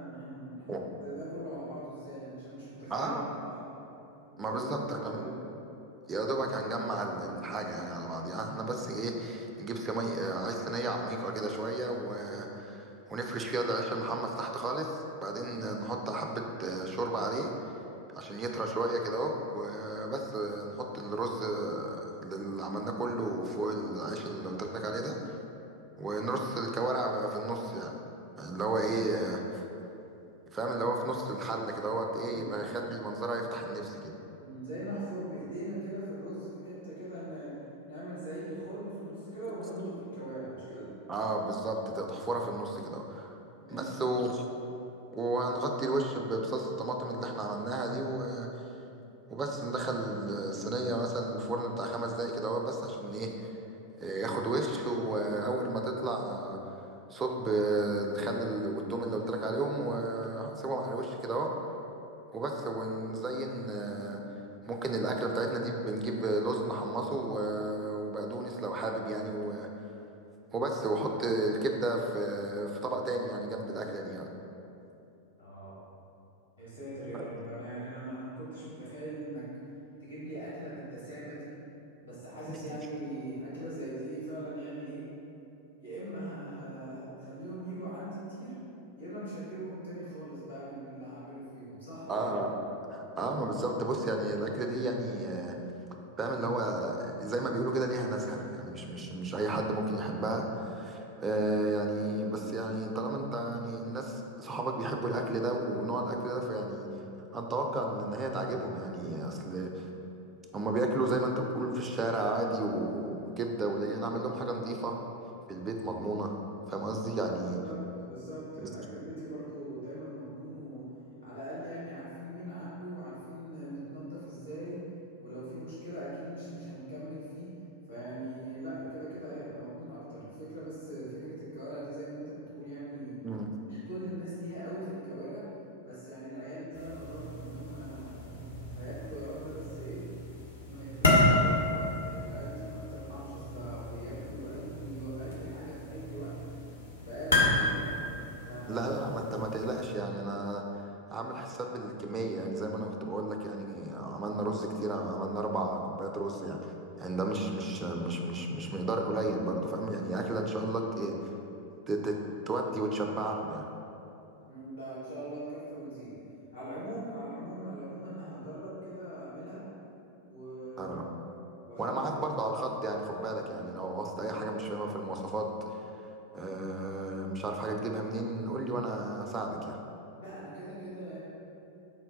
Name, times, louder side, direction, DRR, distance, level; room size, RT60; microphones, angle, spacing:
voice 1, 0.0-3.1 3.4-3.5 4.3-4.6 4.9-5.3 32.3-32.5 34.4-37.6 37.9-40.9 43.6-44.2 75.4-75.8 76.6-79.5 80.0-81.5 82.0-85.1 85.8-88.6 89.0-92.3 117.6-120.9 121.2-124.8 125.2-127.5 127.9-133.1 133.7-135.5 135.8-138.3 138.7-140.0 140.6-146.3 147.0-148.0 148.4-148.9 149.2-149.3 164.5-166.2 166.5-169.6 170.3-171.0 171.6-172.3 180.2-181.2, right 1 dB, 85° left, -9 dB, 1.1 m, -41 dB
voice 2, 2.9-3.3 4.4-5.2 6.1-17.5 18.1-25.4 26.0-28.0 28.4-29.6 30.5-34.1 41.1-43.4 43.7-44.4 45.1-48.5 49.3-53.5 54.0-56.6 57.1-61.5 62.3-64.2 64.7-69.7 70.5-74.3 77.1-77.2 92.1-92.5 92.9-95.6 96.2-106.9 107.3-109.9 110.5-115.0 115.5-116.4 116.7-117.6 133.2-133.5 148.7-156.7 157.0-161.1 161.9-162.2 162.5-163.7 170.8-171.0 171.8-175.8 176.3-179.8, right 2 dB, 20° right, 2 dB, 0.4 m, -33 dB
sound 1, 136.7-149.9, left 1 dB, 70° left, 0.6 m, -32 dB
3.8 x 2.2 x 3.8 m, 2.8 s
figure-of-eight pair, 90°, 0 cm